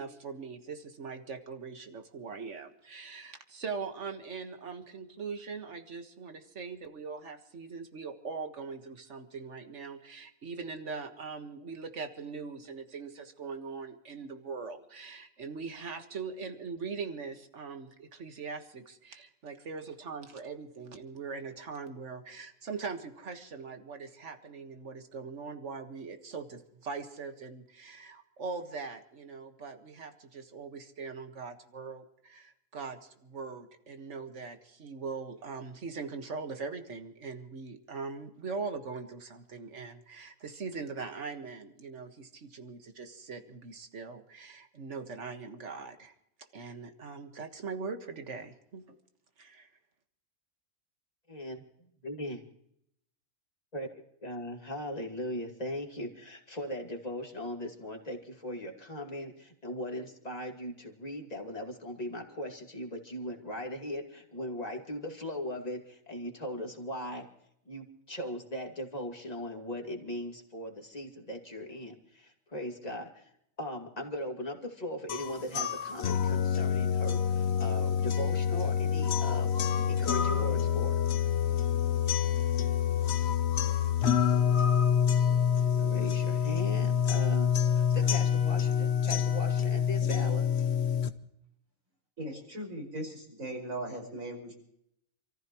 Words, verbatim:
for me. This is my declaration of who I am. So um, in um, conclusion, I just want to say that we all have seasons. We are all going through something right now. Even in the, um, we look at the news and the things that's going on in the world. And we have to, in, in reading this, um, Ecclesiastes, like there's a time for everything. And we're in a time where sometimes we question like what is happening and what is going on, why we it's so divisive and all that, you know, but we have to just always stand on God's word. God's word and know that he will, um, he's in control of everything. And we, um, we all are going through something, and the season that I'm in, you know, he's teaching me to just sit and be still and know that I am God. And, um, that's my word for today. And, and. Praise God. Hallelujah. Thank you for that devotion on this morning. Thank you for your comment and what inspired you to read that one. That was going to be my question to you, but you went right ahead, went right through the flow of it, and you told us why you chose that devotional and what it means for the season that you're in. Praise God. Um, I'm going to open up the floor for anyone that has a comment concerning her uh, devotional or any uh, encouraging words for her. Raise your hand. Uh, then Pastor Washington, Pastor Washington, and then Bella. Yes, truly, this is the day the Lord has made.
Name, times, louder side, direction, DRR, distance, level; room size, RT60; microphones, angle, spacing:
voice 1, 0.0-46.2 46.5-49.0 49.4-49.7, right 4 dB, 60° right, 6 dB, 1.9 m, -41 dB
voice 2, 52.0-52.4 53.7-67.3 67.7-73.3 73.6-79.6 79.9-81.0 85.8-90.5, left 1 dB, 30° left, 1 dB, 2.6 m, -39 dB
sound 1, 75.1-91.1, left 8 dB, 55° left, 1.1 m, -27 dB
voice 3, 92.2-94.5, right 1 dB, 75° right, 1 dB, 6.0 m, -38 dB
28.5 x 14.5 x 3.1 m, 0.74 s
omnidirectional pair, 1.4 m